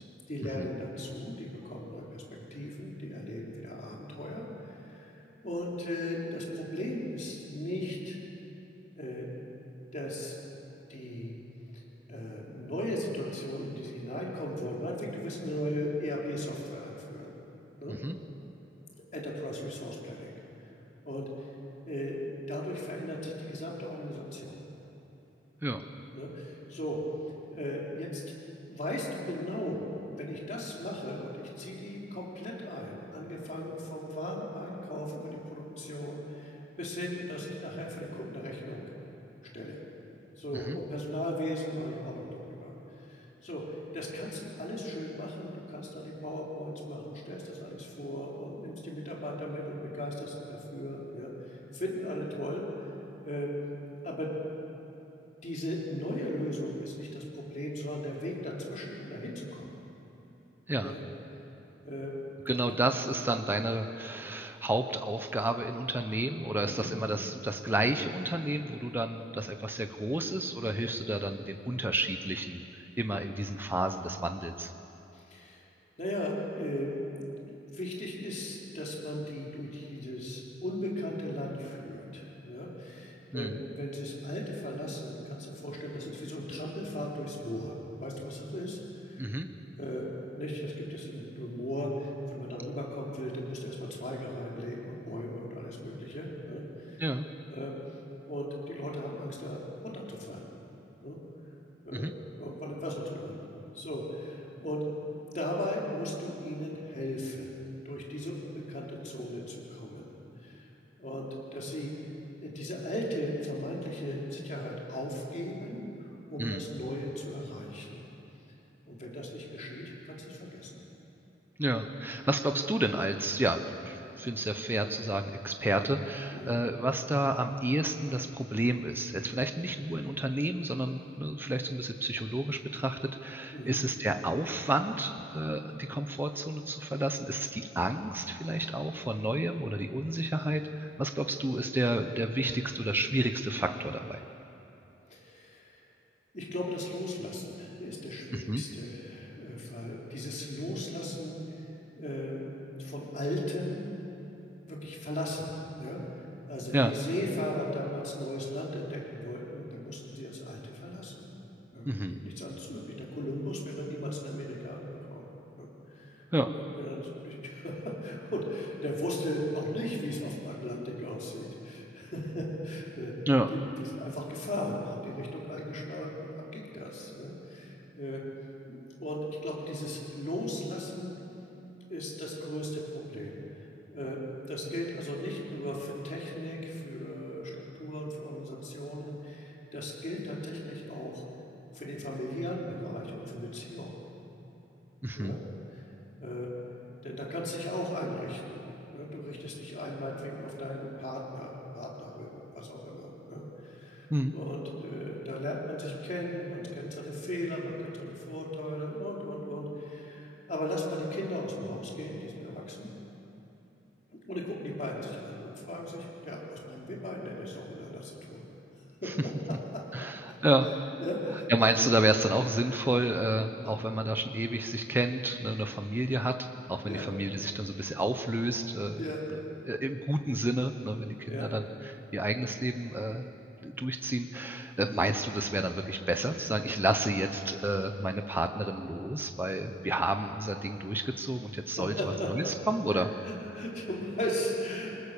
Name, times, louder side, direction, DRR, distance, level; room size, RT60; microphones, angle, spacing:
voice 1, 0.3-2.2 2.5-5.2 5.4-8.2 9.0-9.3 9.9-10.4 10.9-11.3 11.7-11.8 12.1-17.4 17.8-18.0 19.1-20.3 21.0-21.6 21.8-24.6 26.1-28.2 28.7-38.8 39.5-39.8 40.4-52.9 53.2-53.5 54.0-54.3 55.4-59.7 60.8-61.0 61.8-62.1 66.7-66.9 75.1-75.7 76.0-88.8 89.1-89.2 89.8-90.1 90.4-97.0 97.5-98.0 98.3-100.4 101.0-101.2 101.8-102.1 102.4-104.9 105.3-107.5 107.8-110.1 110.4-110.7 111.0-111.9 112.4-118.0 118.9-120.7 126.3-126.6 133.5-133.8 145.1-145.8 146.3-151.7 152.0-152.4 152.8-153.8 154.7-155.5 155.8-161.2 161.7-164.8 165.1-165.3 165.6-166.3 166.5-173.2 173.5-178.2 178.7-181.2 181.9-183.7 183.9-184.2 184.5-191.2 191.7-194.0 195.2-195.4 195.7-195.9 196.2-196.5 197.0-198.7 198.9-212.9 214.3-218.4 219.0-219.8 221.0-221.5 223.6-223.7 226.9-227.1 229.0-229.2 231.3-231.5 241.7-242.5 242.9-245.0, left 1 dB, 45° left, -3 dB, 4.0 m, -37 dB
voice 2, 62.5-72.6 73.0-74.7 83.3-83.6 89.2-89.5 97.0-97.2 101.9-102.1 116.4-116.7 121.6-144.2 148.3-148.6 156.7-156.9 161.8-162.2 166.3-166.5 173.3-173.5 195.0-195.4 204.1-204.3 219.0-219.1 219.9-220.7 221.5-226.3 226.7-229.0 229.6-233.3 233.6-241.9 242.3-243.1, right 1 dB, 10° right, 6 dB, 0.9 m, -30 dB
27.5 x 20.5 x 6.9 m, 2.9 s
head